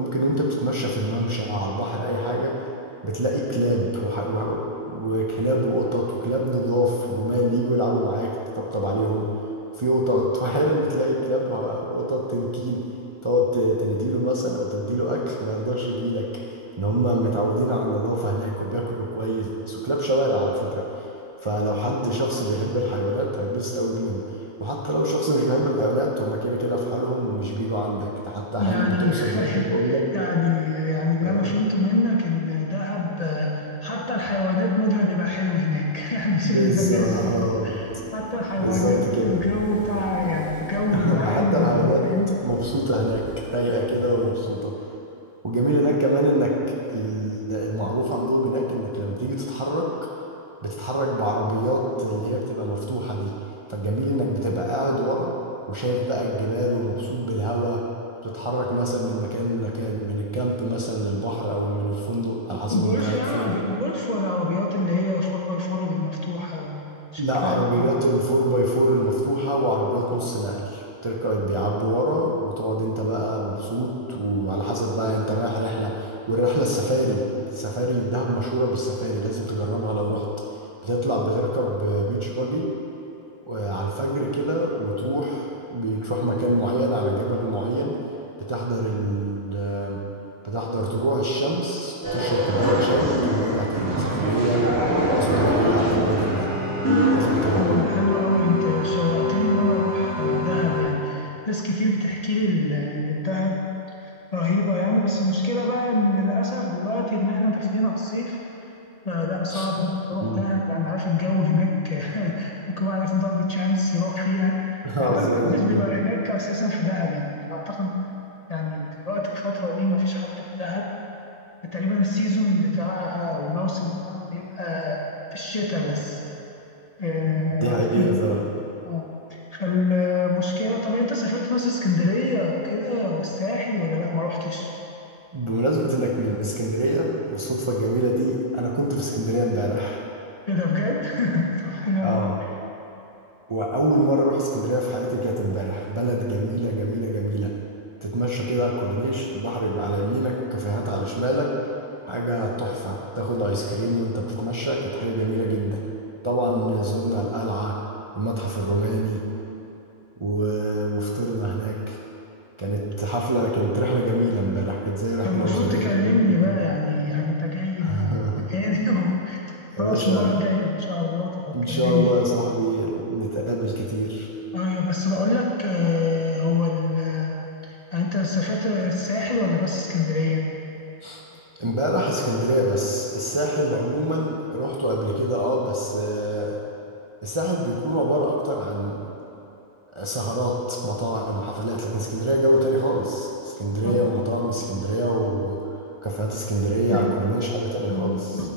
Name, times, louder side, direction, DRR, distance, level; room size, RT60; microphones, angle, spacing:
voice 1, 0.0-2.6 3.0-9.3 9.7-12.9 13.2-21.1 21.4-30.0 31.2-31.5 36.4-37.7 38.6-39.3 40.9-42.1 42.4-44.7 45.4-46.6 46.9-50.1 50.6-53.4 53.7-55.3 55.7-57.8 58.2-63.6 67.2-80.2 80.8-82.7 83.5-88.0 88.4-90.0 90.4-94.7 95.1-96.5 97.1-97.9 109.5-109.7 110.2-110.4 114.8-115.9 127.6-128.5 135.3-140.0 142.0-142.3 143.5-147.5 148.0-151.6 152.0-155.8 156.2-157.8 158.2-159.3 160.2-162.0 162.6-166.2 166.4-166.6 167.8-168.5 169.8-170.3 171.5-174.3 181.0-181.2 181.6-186.6 187.2-189.1 189.9-195.6 196.0-198.4, right 1 dB, 35° right, -3 dB, 0.6 m, -25 dB
voice 2, 28.6-29.7 30.1-42.4 62.7-67.9 97.6-103.6 104.3-108.4 109.0-117.9 118.5-120.9 121.7-125.0 125.3-126.2 127.0-128.1 128.9-129.0 129.5-134.7 140.5-142.1 165.2-169.4 169.8-172.1 174.5-177.3 177.9-180.4 193.8-194.1 196.9-197.1 197.9-198.5, left 2 dB, 35° left, -2 dB, 0.8 m, -24 dB
sound 1, 36.6-44.3, right 1 dB, 5° right, 1.5 m, -39 dB
sound 2, 92.0-100.8, equal, 65° right, 2.0 m, -24 dB
12.0 x 5.6 x 4.3 m, 2.9 s
omnidirectional pair, 1.2 m